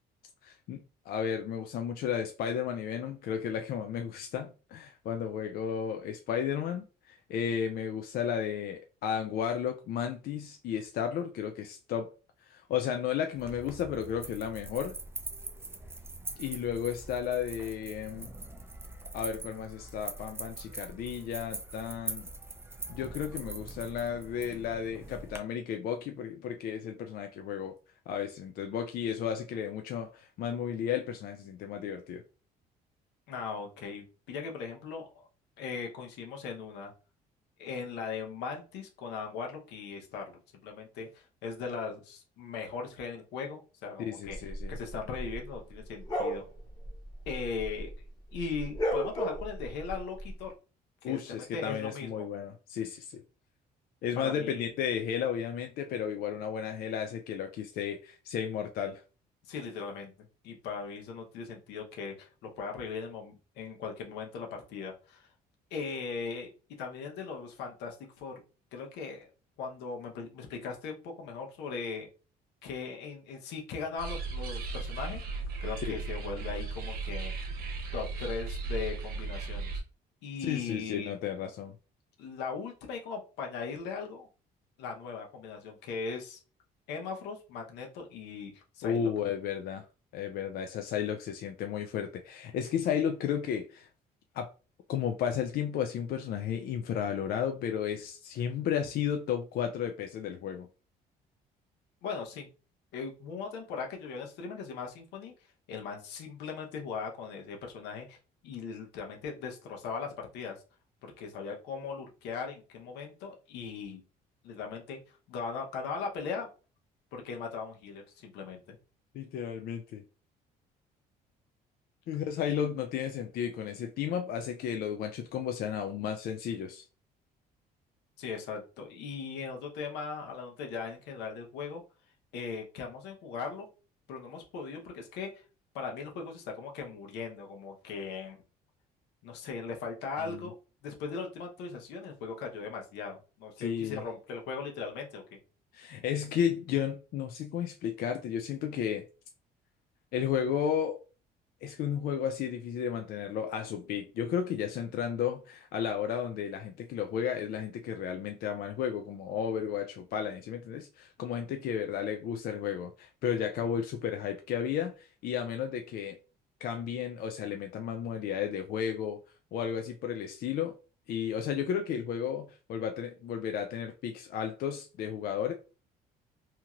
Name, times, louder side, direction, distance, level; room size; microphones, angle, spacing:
voice 1, 0.4-12.1 12.4-14.9 16.4-18.3 19.1-22.3 22.9-27.7 28.1-32.2 44.0-44.7 51.0-53.2 54.0-59.0 75.8-76.0 80.4-81.7 88.8-89.9 90.1-93.9 94.3-94.5 94.9-100.7 119.1-120.0 122.1-126.9 140.2-140.4 143.6-144.0 145.7-149.0 150.1-151.0 151.6-166.2 166.6-169.2 169.5-170.7 171.1-175.5, left 8 dB, 65° left, 0.4 m, -33 dB
sound 1, 13.3-25.4, right 2 dB, 15° right, 0.5 m, -43 dB
voice 2, 33.3-35.3 35.6-36.9 37.6-44.4 44.7-46.4 47.3-47.9 48.3-50.5 51.0-52.3 54.2-54.7 59.4-60.1 60.4-65.3 65.7-66.5 66.8-68.4 68.7-69.3 69.6-72.1 72.6-77.3 77.9-79.7 80.2-81.2 82.2-84.3 84.8-86.4 86.9-89.1 102.0-102.5 102.9-105.3 105.7-110.6 111.0-114.0 114.4-115.0 115.3-116.5 117.1-118.8 128.2-131.8 132.3-133.7 134.1-135.4 135.7-138.4 139.2-140.5 140.8-145.4, left 5 dB, 85° left, 0.9 m, -39 dB
sound 2, 44.3-48.0 48.3-50.3, equal, 25° left, 0.9 m, -35 dB
sound 3, 74.0-79.8, right 4 dB, 65° right, 1.0 m, -36 dB
2.9 x 2.8 x 2.4 m
cardioid pair, 110°, 17 cm